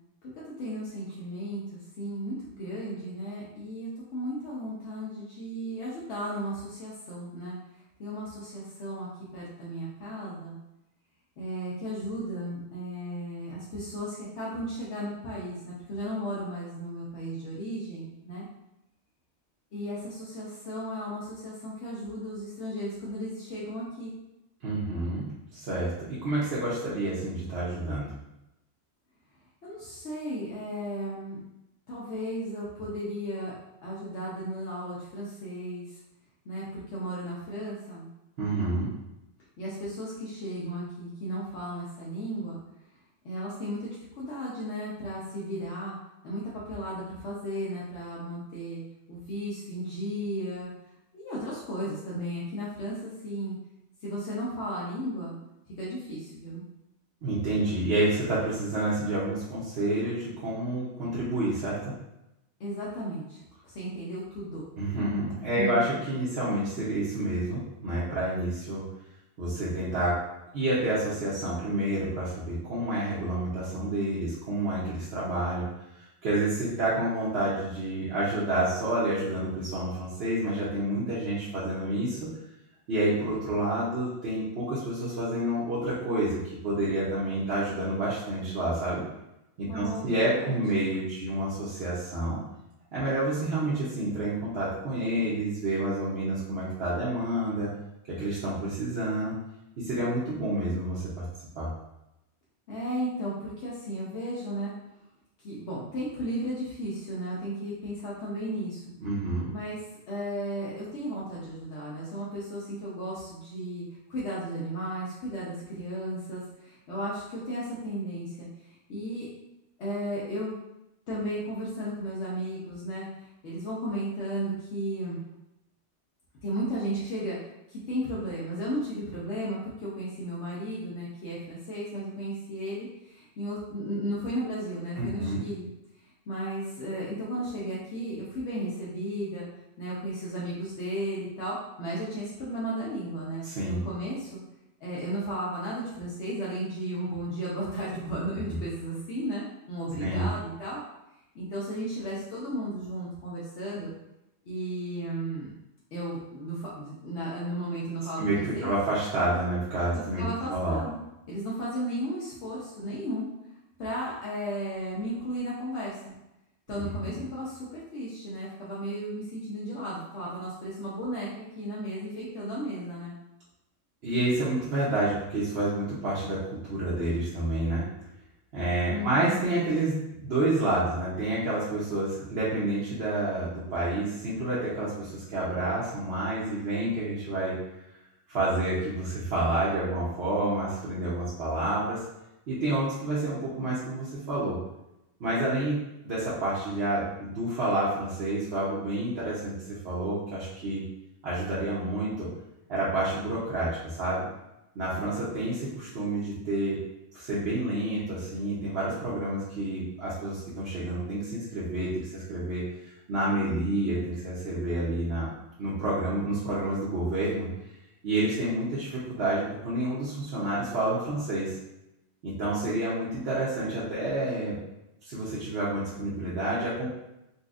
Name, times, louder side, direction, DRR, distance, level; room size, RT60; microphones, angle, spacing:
voice 1, 0.2-7.6 8.0-10.5 11.4-18.5 19.7-24.1 29.6-31.4 31.9-35.8 36.5-38.1 39.6-42.6 43.2-43.9 44.2-45.9 46.2-46.4 46.7-48.8 49.1-50.7 51.1-53.5 54.0-55.3 55.8-56.6 62.6-64.6 65.6-65.8 89.7-90.6 102.7-104.7 105.4-108.8 109.5-109.8 110.1-113.8 114.1-119.3 119.8-120.6 121.1-125.2 126.4-127.4 127.7-135.7 136.3-139.5 139.8-143.4 143.7-144.4 144.8-150.8 151.3-153.9 154.5-155.5 155.9-158.7 159.9-163.3 163.8-166.1 166.7-173.1 178.9-179.2, right 1 dB, 70° left, -6 dB, 1.0 m, -34 dB
voice 2, 24.6-28.1 38.4-38.9 57.2-61.9 64.8-68.9 69.4-70.2 70.5-75.7 76.0-82.3 82.9-89.0 89.6-92.4 92.9-97.7 98.1-99.3 99.8-101.2 101.6-101.7 109.0-109.5 135.0-135.4 143.4-143.8 148.5-148.6 150.0-150.3 158.2-158.3 158.6-160.2 160.5-160.8 166.8-166.9 174.0-177.9 178.5-187.6 188.3-192.0 192.5-194.6 195.2-195.8 196.0-200.8 201.2-202.3 202.7-204.3 204.8-206.8 207.1-215.3 215.6-217.5 218.0-221.6 222.2-224.6 225.0-226.9, right 1 dB, 65° right, -9 dB, 1.0 m, -29 dB
4.0 x 2.3 x 2.4 m, 0.90 s
omnidirectional pair, 1.2 m